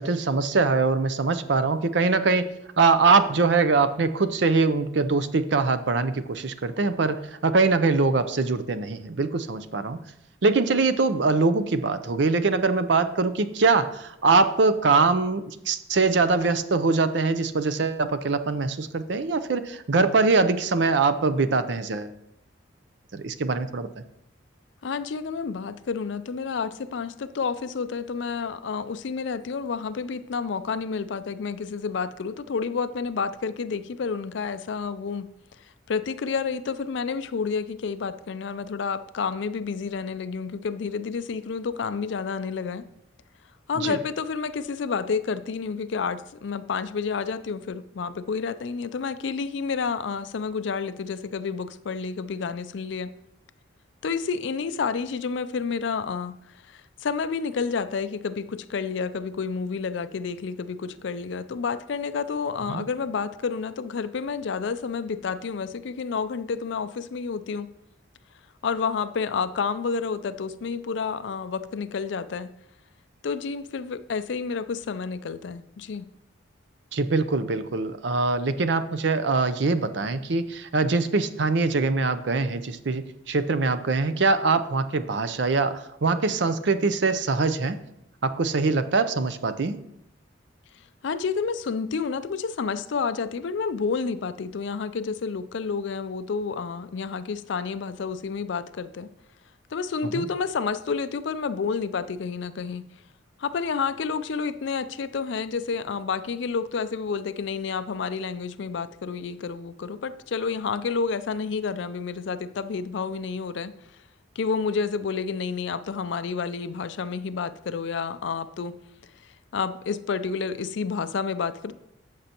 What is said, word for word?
जटिल समस्या है और मैं समझ पा रहा हूँ कि कहीं न कहीं अ, आप जो है अपने खुद से ही उनके दोस्ती का हाथ बढ़ाने की कोशिश करते हैं, पर अ, कहीं न कहीं लोग आपसे जुड़ते नहीं हैं। बिल्कुल समझ पा रहा हूँ। लेकिन चलिए ये तो अ, लोगों की बात हो गई, लेकिन अगर मैं बात करूँ कि क्या आप काम से ज़्यादा व्यस्त हो जाते हैं जिस वज़ह से आप अकेलापन महसूस करते हैं या फिर घर पर ही अधिक समय आप बिताते हैं ज़्यादातर? इसके बारे में थोड़ा बताएँ? हाँ जी, अगर मैं बात करूँ ना तो मेरा आठ से पाँच तक तो ऑफ़िस होता है, तो मैं अ, उसी में रहती हूँ और वहाँ पे भी इतना मौका नहीं मिल पाता है कि मैं किसी से बात करूँ। तो थोड़ी बहुत मैंने बात करके देखी, पर उनका ऐसा वो प्रतिक्रिया रही, तो फिर मैंने भी छोड़ दिया कि क्या ही बात करनी है, और मैं थोड़ा अब काम में भी बिज़ी रहने लगी हूँ क्योंकि अब धीरे-धीरे सीख रही हूँ तो काम भी ज़्यादा आने लगा है। और जी। घर पे तो फिर मैं किसी से बातें करती ही नहीं हूँ क्योंकि आठ स मैं पाँच बजे आ जाती हूँ, फिर वहाँ पे कोई रहता ही नहीं है, तो मैं अकेली ही मेरा अ, समय गुज़ार लेती हूँ। जैसे कभी बुक्स पढ़ ली, कभी गाने सुन लिए। तो इसी इन्हीं सारी चीज़ों में फिर मेरा अ, समय भी निकल जाता है कि कभी कुछ कर लिया, कभी कोई मूवी लगा के देख ली, कभी कुछ कर लिया। तो बात करने का तो अ, अगर मैं बात करूँ ना तो घर पे मैं ज़्यादा समय बिताती हूँ वैसे, क्योंकि नौ घंटे तो मैं ऑफ़िस में ही होती हूँ और वहाँ पे अ, काम वग़ैरह होता है तो उसमें ही पूरा अ, वक़्त निकल जाता है। तो जी, फिर व ऐसे ही मेरा कुछ समय निकलता है। जी। जी, बिल्कुल, बिल्कुल। अ, लेकिन आप मुझे अ, ये बताएँ कि अ, जिस भी स्थानीय जगह में आप गए हैं, जिस भी क्षेत्र में आप गए हैं, क्या आप वहाँ की भाषा या वहाँ की संस्कृति से सहज हैं? आपको सही लगता है, आप समझ पाती हैं? हाँ जी, अगर मैं सुनती हूँ ना तो मुझे समझ तो आ जाती है, बट मैं बोल नहीं पाती। तो यहाँ के जैसे लोकल लोग हैं वो तो अ, यहाँ की स्थानीय भाषा उसी में ही बात करते हैं। तो मैं हुँ, सुनती हूँ तो हुँ। मैं समझ तो लेती हूँ, पर मैं बोल नहीं पाती कहीं न कहीं। हाँ, पर यहाँ के लोग चलो इतने अच्छे तो हैं, जैसे अ, बाकी के लोग तो ऐसे भी बोलते हैं कि नहीं-नहीं आप हमारी लैंग्वेज में ही बात करो, ये करो, वो करो। बट चलो यहाँ के लोग ऐसा नहीं कर रहे हैं, अभी मेरे साथ इतना भेदभाव भी नहीं हो रहा है कि वो मुझे ऐसे बोले कि नहीं-नहीं आप तो हमारी वाली भाषा में ही बात करो, या आप तो आप इस पर्टिकुलर इसी भाषा में बात करो।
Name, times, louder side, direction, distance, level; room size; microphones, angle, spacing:
voice 1, 0.0-2.5 2.8-10.0 10.4-22.1 23.1-23.9 43.8-44.0 62.7-62.9 76.9-87.8 88.2-89.8 100.2-100.3, right 3 dB, 65° right, 0.6 m, -23 dB
voice 2, 24.8-35.3 35.9-42.8 43.7-53.1 54.0-56.3 56.7-67.7 68.6-72.5 73.2-76.1 91.0-99.1 99.7-102.8 103.4-113.7 114.4-118.7 119.5-121.7, left 5 dB, 65° left, 0.4 m, -30 dB
13.0 x 6.7 x 2.9 m
head